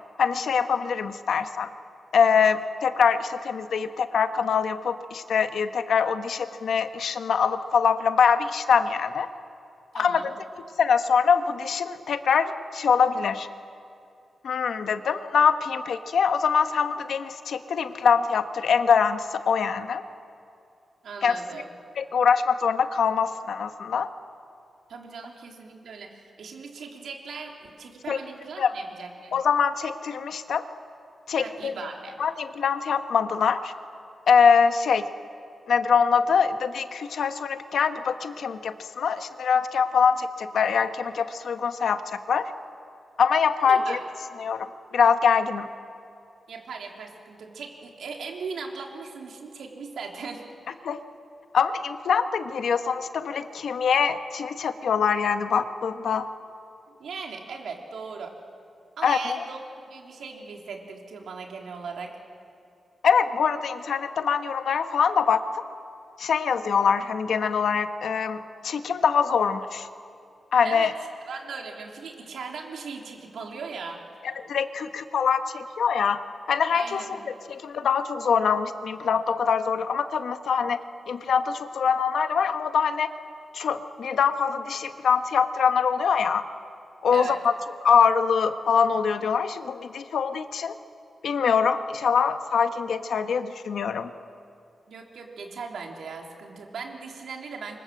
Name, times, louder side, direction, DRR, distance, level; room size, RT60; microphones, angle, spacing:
voice 1, 0.2-1.7 2.1-9.3 9.9-10.2 10.8-13.5 14.4-20.0 21.2-21.4 22.0-24.1 28.1-28.2 28.6-28.7 29.3-30.6 31.3-31.7 32.2-33.7 34.3-35.1 35.7-42.0 42.3-42.5 43.2-44.0 44.4-45.7 50.8-51.0 51.5-56.3 59.0-59.4 63.0-65.4 66.2-69.9 70.5-70.9 74.2-76.2 76.5-77.2 77.5-80.8 81.1-83.1 83.5-86.4 87.0-87.5 87.8-90.7 91.2-94.1, left 6 dB, 75° left, 9 dB, 1.3 m, -23 dB
voice 2, 9.9-10.3 21.0-21.7 24.9-29.4 31.4-32.2 43.6-44.0 46.5-50.4 56.9-58.3 59.0-62.1 70.6-70.9 71.3-74.0 76.7-77.2 87.1-87.4 94.9-97.8, right 5 dB, 80° right, 1 dB, 3.8 m, -38 dB
28.0 x 25.5 x 7.9 m, 2.5 s
wide cardioid pair, 170°, 0 cm